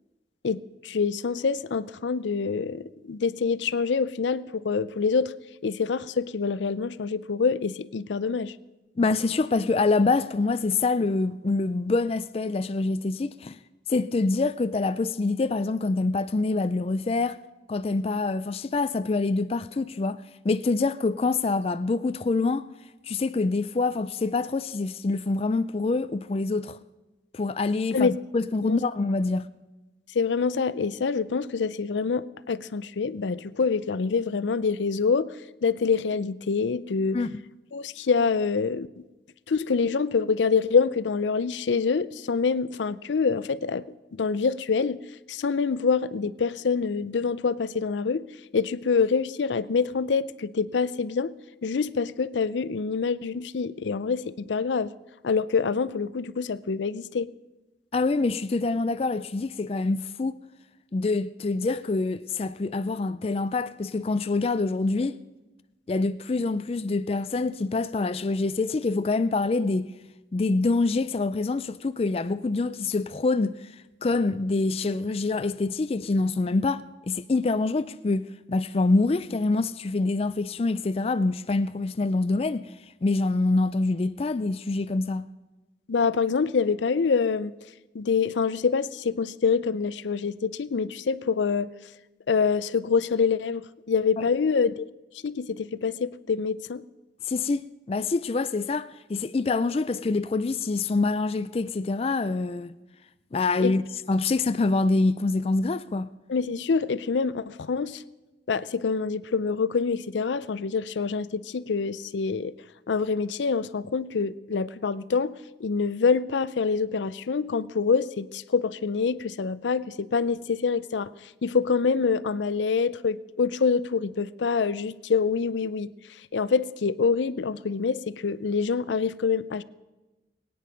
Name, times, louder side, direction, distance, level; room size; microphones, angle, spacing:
voice 1, 0.4-5.3 5.6-8.5 27.9-28.1 28.6-28.8 30.1-35.3 35.6-37.2 37.7-38.9 39.5-43.9 44.1-45.0 45.3-48.3 48.5-51.3 51.6-54.9 55.2-57.3 85.9-87.5 87.9-91.7 92.3-94.9 95.2-96.8 103.6-103.8 106.3-108.0 108.5-112.5 112.9-121.1 121.4-125.9 126.3-129.6, left 5 dB, 90° left, 0.5 m, -26 dB
voice 2, 9.0-13.6 13.9-17.4 17.7-22.7 23.1-26.8 27.3-29.5 37.1-37.4 57.9-60.4 60.9-65.2 65.9-69.9 70.3-73.5 74.0-82.7 83.0-85.2 97.3-102.8 103.3-103.8 104.1-106.1, left 3 dB, 35° left, 0.4 m, -25 dB
22.0 x 9.4 x 5.1 m
head